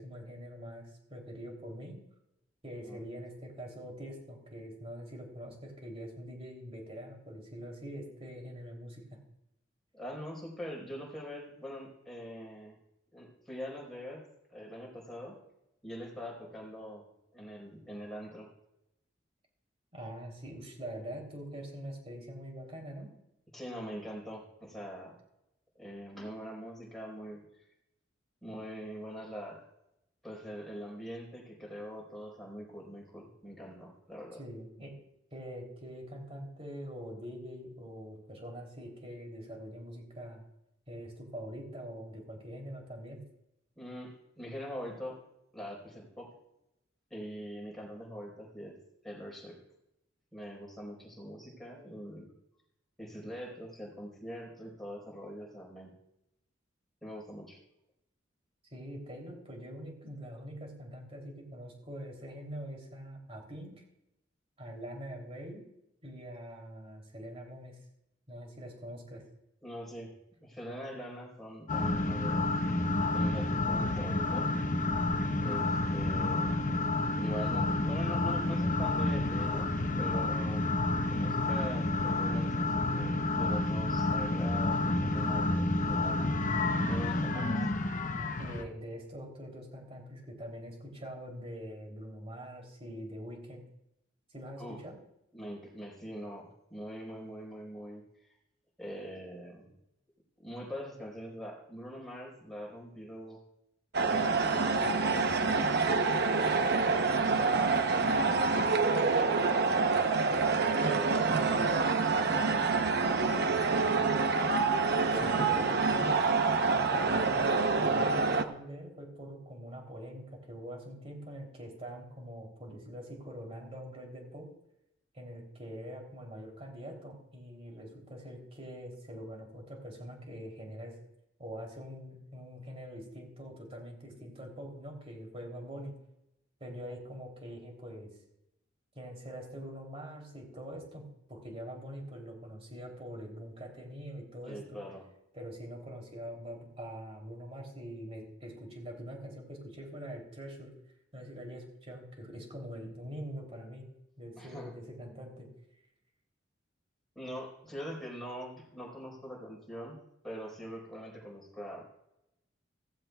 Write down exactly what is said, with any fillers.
buen género más preferido por mí, que sería en este caso Tiesto, que es, no sé si lo conozcas, que ya es un D J veterano, por decirlo así, de este género de música. Ah, no, súper. Yo lo fui a ver, bueno, eh, fui a Las Vegas el año pasado y él estaba tocando en el, en el antro. Ah, sí, ush, la verdad tuvo que ser una experiencia muy bacana, ¿no? Sí, no, me encantó. O sea, eh, muy buena música, muy, muy buena la, pues el, el ambiente que creó, todo, o sea, muy cool, muy cool. Me encantó, la verdad. Sí, eh, eh, ¿qué cantante o D J o persona así que desarrolla música es tu favorita o de cualquier género también? Mm, mi género favorito, la verdad, es el pop. Y mi cantante favorita sí es Taylor Swift. Me gusta mucho su música y, y sus letras y el concierto y todo ese rollo, o sea, me, sí me gusta mucho. Sí, Taylor, pues yo únic- las únicas cantantes así que conozco de ese género es a, a Pink, a Lana Del Rey y a Selena Gómez. No sé si las conozcas. No, sí, Selena y Lana son de de mis artistas favoritos. Este, igual, no, bueno, no, no, no soy fan de, de ellas, pero su música, tengo varias canciones de, de las dos agregadas, me siento muy, muy, muy buenas cantantes. Eh, de estos otros dos cantantes que también he escuchado, de Bruno Mars y The Weeknd, ¿sí los has Uf, escuchado? me, enc- me sí, no, muy, muy, muy, muy, muy, eh, muy para sus canciones, o sea, Bruno Mars la ha rompido Sí, yo lo que llegué a entender fue por como una polémica que hubo hace un tiempo en el que estaban como, por decirlo así, coronando a un rey del pop, en el que era como el mayor candidato y resulta ser que se lo ganó por otra persona que genera es- o hace un, un género distinto, totalmente distinto al pop, ¿no? Que fue Bad Bunny. Pero yo ahí como que dije, pues, ¿quién será este Bruno Mars y todo esto? Porque ya Bad Bunny pues lo conocía por el boom que ha tenido y todo sí, esto, claro. pero sí no conocía a, Bad- a Bruno Mars y me escuché, la primera canción que escuché fue la de Treasure, no sé si la haya escuchado, que es como el, un himno para mí de ese, de ese cantante. No, fíjate que no, no conozco la canción, pero sí obviamente conozco a,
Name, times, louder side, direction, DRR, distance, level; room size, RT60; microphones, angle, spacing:
voice 1, 0.0-2.0 2.6-9.2 19.9-23.1 34.4-34.9 35.3-40.4 40.9-43.2 58.7-63.8 64.6-65.6 66.0-67.8 68.3-69.2 73.8-73.9 87.3-87.7 88.4-93.6 94.3-94.9 115.2-116.2 116.7-124.5 125.1-130.9 131.4-135.9 136.6-138.1 138.9-144.8 145.3-150.7 151.1-153.9 154.2-155.5, equal, 30° right, 1 dB, 3.1 m, -44 dB
voice 2, 9.9-12.8 13.1-14.3 14.5-15.4 15.8-17.0 17.3-18.5 23.5-25.1 25.7-27.4 28.4-29.6 30.2-34.4 43.8-45.2 45.5-46.3 47.1-48.8 49.0-49.6 50.3-52.3 53.0-55.9 57.0-57.6 69.6-70.1 70.4-72.5 73.1-74.5 75.4-76.6 77.2-79.7 80.0-80.6 81.1-86.3 86.9-87.5 94.6-94.8 95.3-98.3 98.8-99.7 100.4-103.4 104.0-110.0 110.7-111.8 112.1-112.7 113.0-113.6 115.0-115.8 144.5-145.0 154.4-154.7 157.1-160.0 160.2-161.8, equal, ahead, -4 dB, 4.4 m, -43 dB
sound 1, 71.7-88.6, left 2 dB, 45° left, 0.8 m, -30 dB
sound 2, 103.9-118.4, right 4 dB, 60° right, 0.8 m, -27 dB
16.0 x 15.0 x 2.3 m, 0.84 s
head